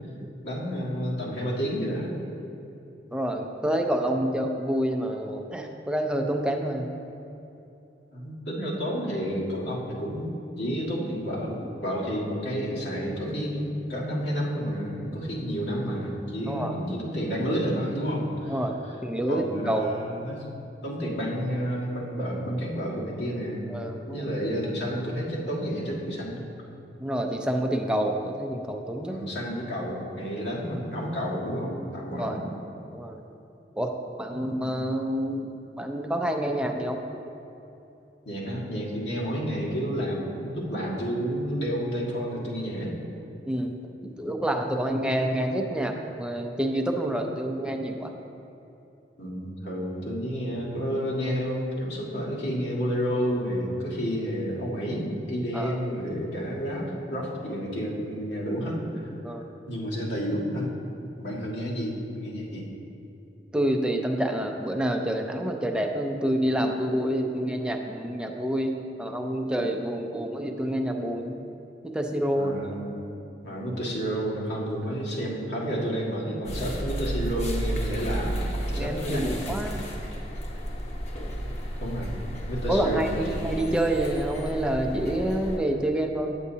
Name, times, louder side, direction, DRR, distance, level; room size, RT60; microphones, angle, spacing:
voice 1, 0.4-2.2 8.1-18.6 19.3-23.7 24.1-26.4 29.0-32.5 34.3-34.8 38.2-43.0 49.2-59.1 59.7-60.7 61.2-62.7 72.3-72.8 73.4-79.4 81.8-82.2 82.5-83.6, equal, 85° left, -5 dB, 1.7 m, -30 dB
voice 2, 3.1-6.9 16.5-16.8 18.5-19.9 23.7-24.2 27.0-29.2 32.2-32.4 32.9-33.2 33.8-33.9 34.2-37.0 43.4-43.8 44.0-48.1 55.5-55.8 59.2-59.5 63.5-71.4 71.8-72.5 74.8-75.0 78.8-79.8 82.7-86.4, right 1 dB, 5° right, 3 dB, 0.4 m, -28 dB
sound 1, 76.4-85.6, right 1 dB, 40° left, 0.9 m, -32 dB
8.6 x 8.0 x 2.8 m, 2.8 s
head